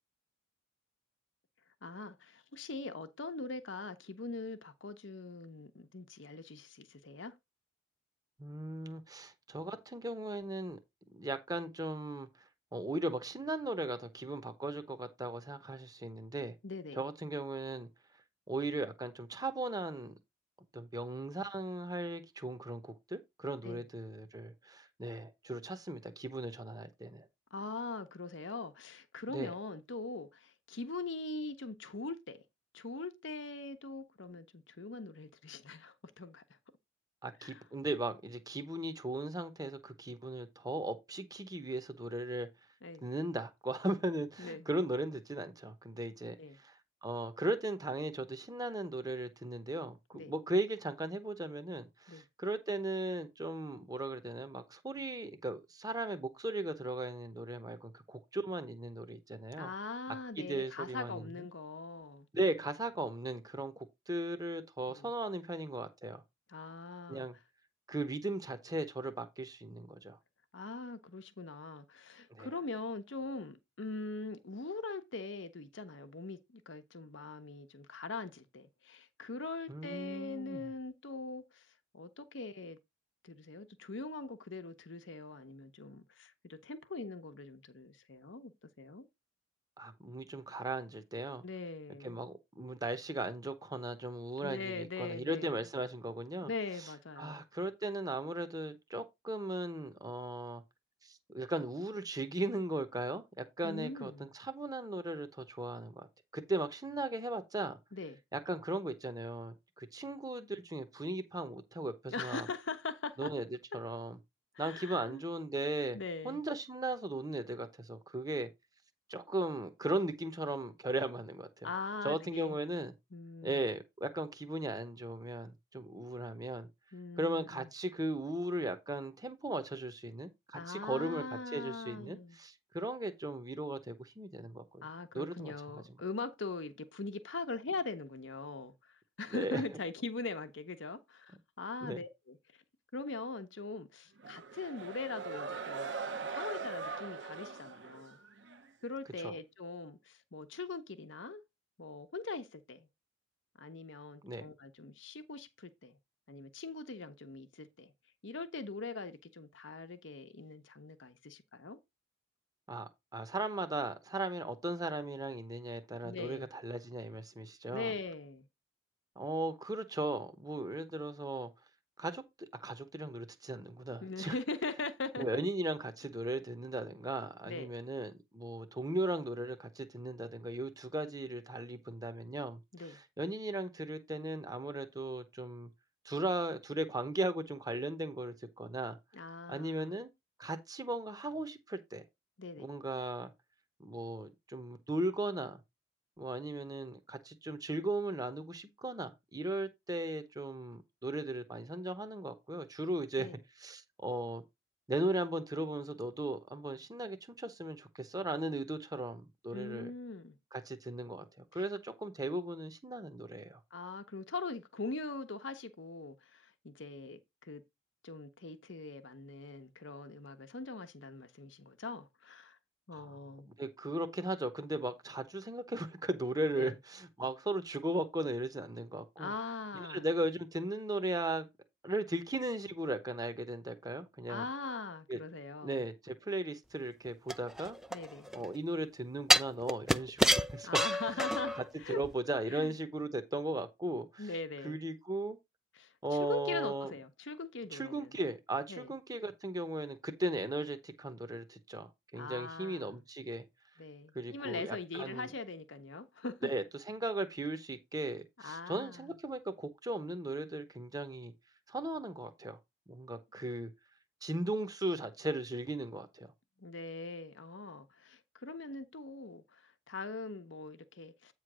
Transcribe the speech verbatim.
아 혹시 어떤 노래가 기분을 바꿔주는지 알려주실 수 있으세요? 음 저 같은 경우에는 약간 좀 어 오히려 막 신난 노래가 더 기분 바꿔줄 것 같다고 생각하실 수 있는데 저 네네. 같은 경우에는 오히려 약간 좀 차분한 어떤 명상하기 좋은 그런 곡들 그런 네. 노래들을 네 주로 찾습니다, 기분을 전환할 때는. 아 그러세요? 네. 그러면 또 기분이 좀 좋을 때 좋을 때도 그러면 좀 조용한 노래를 들으시나요? 어떤가요? 아 기 근데 막 이제 기분이 좋은 상태에서 그 기분을 더 업시키기 위해서 노래를 네. 듣는다고 하면은 네. 그런 노래는 듣진 않죠. 근데 이제 네. 어 그럴 때는 당연히 저도 신나는 노래를 듣는데요. 그 네. 뭐 그 얘기를 잠깐 해 보자면은 네. 그럴 때는 좀 뭐라 그래야 되나요? 막 소리 그러니까 사람의 목소리가 들어가 있는 노래 말고 그 곡조만 있는 노래 있잖아요. 아 네. 악기들 가사가 소리만 없는 있는. 거. 네 가사가 없는 그런 곡들을 더 네. 선호하는 편인 것 같아요. 아. 그냥 그 리듬 자체에 저를 맡길 수 있는 거죠. 아 그러시구나. 네. 그러면 좀 음 우울할 때도 있잖아요. 몸이 그러니까 좀 마음이 좀 가라앉을 때. 그럴 음. 때는 또 어떻게 들으세요? 또 조용한 거 그대로 들으세요? 아니면 좀 그래도 템포 있는 거를 좀 들으세요? 어떠세요? 아 몸이 좀 가라앉을 때요? 이렇게 네. 막 뭐 날씨가 안 좋거나 좀 우울한 일이 네 있거나 네 이럴 때 네. 말씀하신 거군요. 네 아 맞아요. 그럴 때는 아무래도 쪼끔은 어 약간 우울을 즐기는 걸까요? 약간의 그 음. 어떤 차분한 노래를 더 좋아하는 것 같아요. 그때 막 신나게 해 봤자 네. 약간 그런 거 있잖아요. 그 친구들 중에 분위기 파악 못하고 옆에서 막 노는 애들처럼 난 기분 안 좋은데 네. 혼자 신나서 노는 애들 같아서 그게 쪼끔 그런 느낌처럼 결이 안 맞는 것 같아요. 저 아 같은 네. 경우에는 음. 예 약간 기분이 안 좋으면 좀 우울하면 그러면 음. 같이 그 우울을 약간 템포 맞춰줄 수 있는 같이 걸음을 같이 해줄 수 아. 있는 그런 게 좀 위로가 되고 힘이 되는 것 같고요. 아 노래도 그렇군요. 마찬가지인 것 같아요. 음악도 이렇게 분위기 파악을 해야 되는군요. 네. 자기 기분에 맞게 그죠? 아 네. 네. 그러면 좀 같은 노래라도 인제 또 하루에 따라 느낌이 다르시잖아요. 그럴 그쵸. 때 좀 뭐 출근길이나 뭐 혼자 있을 때 아니면 네. 정말 좀 쉬고 싶을 때 아니면 친구들이랑 좀 있을 때 이럴 때 노래가 이렇게 좀 다르게 있는 장르가 있으실까요? 아 아 사람마다 사람이랑 어떤 사람이랑 있느냐에 따라 노래가 네. 달라지냐 이 말씀이시죠? 네. 어 그렇죠. 뭐 예를 들어서 가족들 아 가족들이랑 노래 듣지 않는구나. 네. 참. 뭐 연인이랑 같이 노래를 듣는다든가 네. 아니면은 뭐 동료랑 노래를 같이 듣는다든가 요 두 가지를 달리 본다면요. 네. 연인이랑 들을 때는 아무래도 좀 둘 아 둘의 관계하고 좀 관련된 거를 듣거나 아. 아니면은 같이 뭔가 하고 싶을 때 네네. 뭔가 뭐 좀 놀거나 뭐 아니면은 같이 좀 즐거움을 나누고 싶거나 이럴 때 좀 노래들을 많이 선정하는 것 같고요. 주로 이제 네. 어 '내 노래 한번 들어보면서 너도 한번 신나게 춤췄으면 좋겠어?'라는 의도처럼 노래를 음. 같이 듣는 것 같아요. 그래서 쪼끔 대부분은 신나는 노래예요. 아 그리고 서로 이렇게 공유도 하시고 이제 그 좀 데이트에 맞는 그런 음악을 선정하신다는 말씀이신 거죠? 아 어. 네 그렇긴 하죠. 근데 막 자주 생각해 보니까 네. 노래를 막 서로 주고받거나 이러진 않는 것 같고 "이 노래 아. 내가 요즘 듣는 노래야."를 들키는 식으로 약간 알게 된달까요? 그냥 아 예 그러세요. 네 제 플레이리스트를 이렇게 보다가 네네. "어 이 노래 듣는구나 너." 이런 식으로 해서 아. "같이 들어보자." 이런 식으로 됐던 것 같고 네네. 그리고 출근길은 어 어떠세요? 출근길 노래는? 출근길 아 네. 출근길 같은 경우에는 그때는 에너제틱한 노래를 듣죠. 굉장히 힘이 아. 넘치게 네. 힘을 그리고 내서 이제 일을 약간 하셔야 되니깐요. 네 또 생각을 비울 수 있게 저는 아. 생각해 보니까 곡조 없는 노래들을 굉장히 선호하는 것 같아요. 뭔가 그 진동수 자체를 즐기는 것 같아요. 네. 아 그러면은 또 다음 뭐 이렇게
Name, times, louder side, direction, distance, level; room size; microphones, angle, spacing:
voice 1, 1.8-7.3 16.6-17.0 23.6-23.8 27.5-32.4 32.7-36.4 37.4-37.6 42.8-43.0 44.4-44.7 46.4-46.6 50.1-50.3 52.1-52.2 59.6-62.3 64.9-65.1 66.5-67.3 70.5-81.7 81.9-82.8 83.2-88.5 88.8-89.1 91.4-92.2 94.4-95.6 96.4-97.5 103.6-104.3 107.9-108.2 112.1-113.3 113.7-113.8 114.5-115.2 115.9-116.4 121.6-122.6 123.1-123.6 126.9-127.7 130.5-132.4 134.8-142.4 142.9-148.2 148.8-151.4 151.8-152.9 153.6-156.0 156.3-157.9 158.2-161.8 166.0-166.5 167.7-168.4 174.0-175.3 177.5-177.7 182.7-183.0 189.1-190.0 192.4-192.7 203.2-203.4 209.5-210.4 211.5-211.6 213.7-217.6 218.0-222.6 222.9-223.5 226.6-226.7 229.2-230.1 234.3-235.8 237.9-238.3 240.6-242.0 242.5-242.7 244.2-244.8 245.8-245.9 246.2-248.1 248.7-248.9 252.1-253.0 253.8-256.5 258.4-259.0 266.6-271.3, left 3 dB, 70° left, 0.8 m, -42 dB
voice 2, 8.4-10.8 11.1-12.3 12.7-16.6 16.9-17.9 18.5-20.1 20.7-27.3 29.3-29.5 37.2-42.5 43.0-59.7 60.4-61.5 62.3-66.2 67.1-67.3 67.9-70.2 72.3-72.5 79.7-80.6 89.8-91.4 92.0-96.5 97.2-100.6 101.0-106.1 106.3-107.8 108.3-112.5 113.2-113.5 113.7-114.2 114.6-116.0 116.2-118.5 119.1-121.7 122.0-122.9 123.4-126.7 127.2-131.2 131.5-134.8 135.1-135.5 139.3-139.6 141.8-142.0 149.2-149.3 154.2-154.5 162.7-167.9 169.2-171.5 172.0-174.3 175.2-185.7 186.0-189.0 189.5-190.1 190.4-192.0 192.6-193.3 193.8-195.6 196.2-204.4 204.9-209.9 210.5-213.6 222.9-223.2 223.4-229.3 229.8-231.5 231.8-234.4 235.1-235.2 235.6-237.8 238.3-240.7 241.9-244.3 244.6-245.4 246.0-246.9 247.7-253.4 254.1-255.3 256.4-261.3 261.7-262.6 262.9-263.7 264.2-266.3, right 1 dB, 20° right, 0.9 m, -37 dB
M Short approval - staggered alt, 144.2-148.7, right 4 dB, 65° right, 1.0 m, -41 dB
sound 1, 237.3-238.4 239.3-241.6 242.0-242.1, equal, ahead, 0.3 m, -29 dB
8.7 x 3.2 x 6.0 m
head